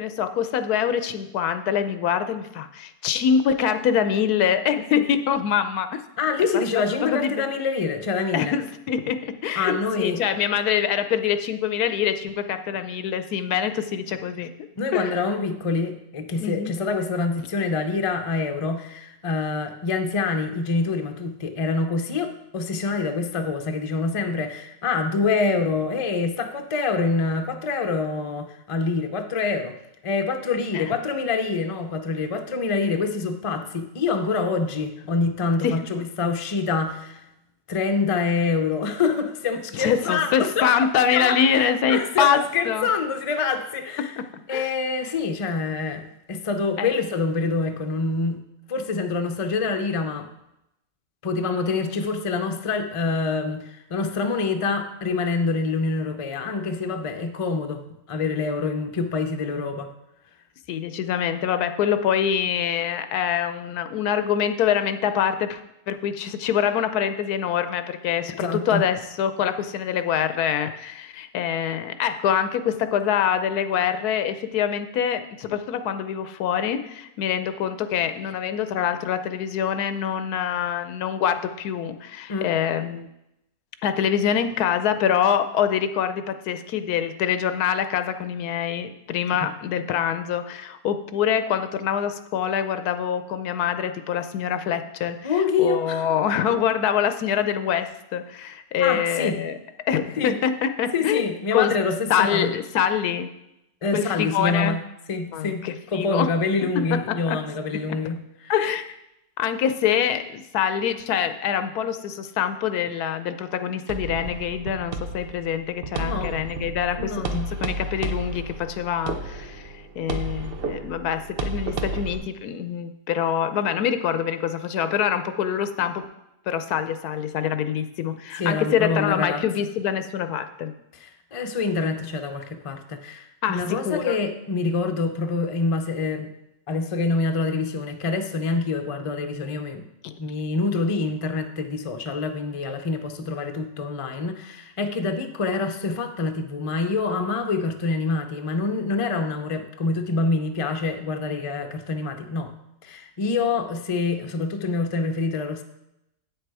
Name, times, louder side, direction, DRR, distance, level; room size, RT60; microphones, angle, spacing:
voice 1, 0.0-6.0 6.5-7.4 8.3-14.5 14.9-15.2 16.4-16.7 30.7-30.9 35.6-35.8 39.7-42.9 44.2-44.7 46.8-46.9 60.7-65.6 65.9-83.1 83.8-95.3 95.6-99.6 99.9-101.3 101.5-101.7 102.1-103.3 103.9-104.8 105.3-106.3 106.9-107.4 107.7-108.0 108.5-108.8 109.4-117.2 117.5-126.0 126.5-130.7 133.4-134.2 140.0-140.1, left 8 dB, 90° left, 10 dB, 1.2 m, -25 dB
voice 2, 6.2-8.6 9.6-10.2 14.8-29.7 30.0-37.2 37.7-41.4 41.9-44.2 44.5-48.4 48.7-50.3 51.2-59.9 68.2-68.9 82.3-82.5 95.2-96.0 98.8-99.4 100.2-100.4 100.9-102.5 103.8-104.8 105.1-105.6 105.9-108.5 116.0-116.3 117.0-117.5 128.4-129.4 130.9-136.3 136.7-139.9 140.2-152.5 152.8-155.6, left 4 dB, 40° left, 6 dB, 0.5 m, -26 dB
sound 1, 113.9-122.2, right 3 dB, 50° right, 0.7 m, -32 dB
8.6 x 6.8 x 4.7 m, 0.86 s
omnidirectional pair, 1.6 m